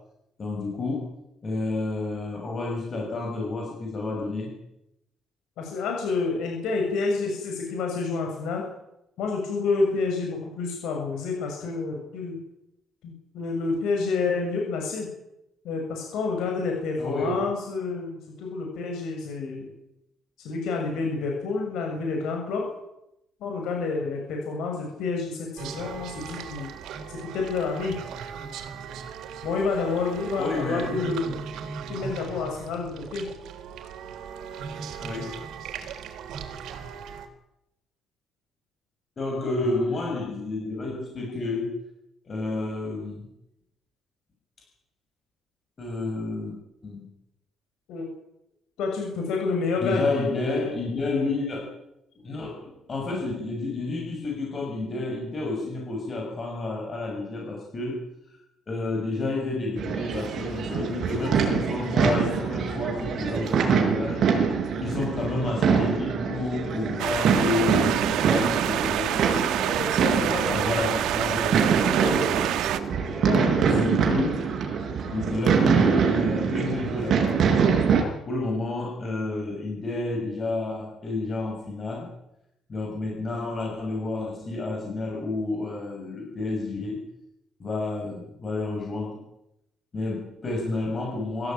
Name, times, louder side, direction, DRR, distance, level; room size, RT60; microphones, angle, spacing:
voice 1, 0.4-1.1 1.4-4.6 17.0-17.4 30.4-31.4 35.0-35.4 39.2-41.7 42.3-43.3 45.8-46.5 46.8-47.1 49.8-51.7 52.2-58.0 58.7-64.2 64.8-69.7 70.1-71.7 73.6-74.4 75.1-77.5 78.3-82.1 82.7-87.0 87.6-89.1 89.9-91.5, left 2 dB, 25° left, -1 dB, 7.0 m, -30 dB
voice 2, 5.6-8.6 9.2-12.4 13.0-15.1 15.6-19.7 20.4-22.6 23.4-26.7 27.1-28.0 29.4-31.3 31.9-33.3 35.2-35.3 39.3-41.7 42.4-42.7 47.9-48.1 48.8-51.5 69.6-70.5 72.0-72.3 73.2-73.6, left 4 dB, 80° left, 1 dB, 7.0 m, -29 dB
sound 1, 25.6-37.3, right 6 dB, 70° right, 3.8 m, -38 dB
sound 2, 59.8-78.0, right 6 dB, 45° right, 5.8 m, -24 dB
sound 3, 67.0-72.8, right 12 dB, 90° right, 1.7 m, -27 dB
25.0 x 16.0 x 9.2 m, 0.85 s
cardioid pair, 170°, 0 cm